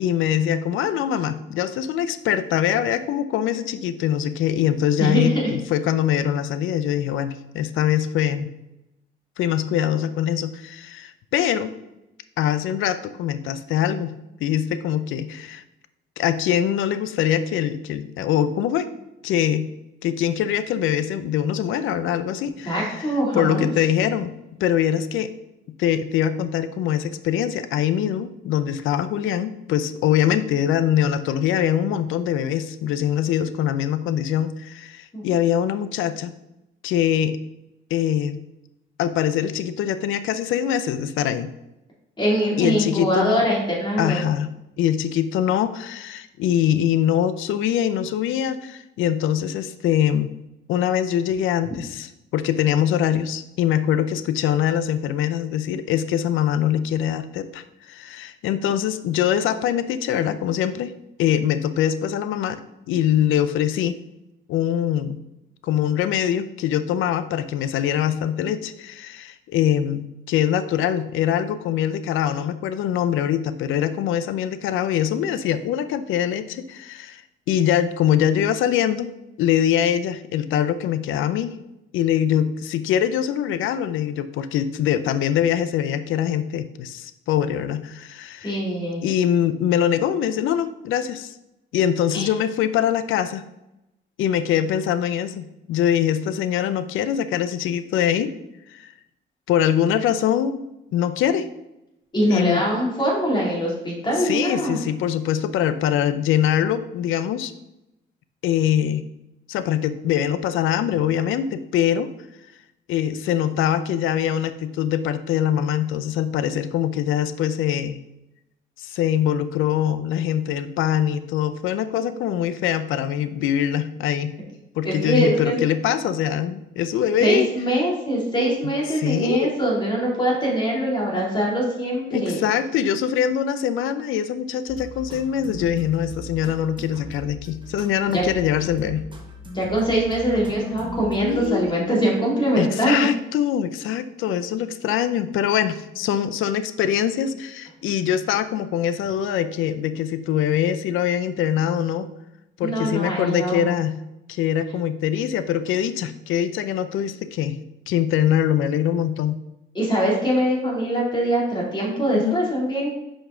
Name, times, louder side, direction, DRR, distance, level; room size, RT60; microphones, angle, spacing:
voice 1, 0.0-8.5 9.4-11.7 12.4-14.2 14.4-15.6 16.2-18.9 19.2-19.7 20.0-24.3 24.6-25.3 25.8-36.3 36.8-37.4 37.9-38.4 39.0-41.5 42.6-43.5 44.0-44.5 44.8-50.3 50.7-60.9 61.2-62.6 62.9-63.9 64.5-65.2 65.6-77.2 77.5-79.1 79.4-81.5 81.9-88.5 89.0-91.3 91.7-93.4 94.2-98.3 98.7-98.9 99.5-100.6 100.9-101.5 102.3-102.6 104.2-107.5 108.4-109.0 109.5-112.1 112.9-118.0 118.8-124.3 124.8-127.5 128.6-129.5 132.1-139.1 141.2-142.1 142.6-152.1 152.6-154.0 154.3-157.6 157.9-159.4 162.1-162.4, left 10 dB, 85° left, 11 dB, 0.5 m, -23 dB
voice 2, 5.0-5.3 22.6-23.7 35.1-35.2 42.2-44.2 88.4-89.0 92.1-92.3 102.1-104.8 124.8-125.5 127.2-132.4 138.1-138.2 139.5-143.1 152.6-153.7 159.7-162.9, equal, 25° left, -3 dB, 2.6 m, -22 dB
sound 1, 134.7-141.5, left 2 dB, 25° right, 1.3 m, -39 dB
5.9 x 5.2 x 3.7 m, 0.89 s
cardioid pair, 90°, 20 cm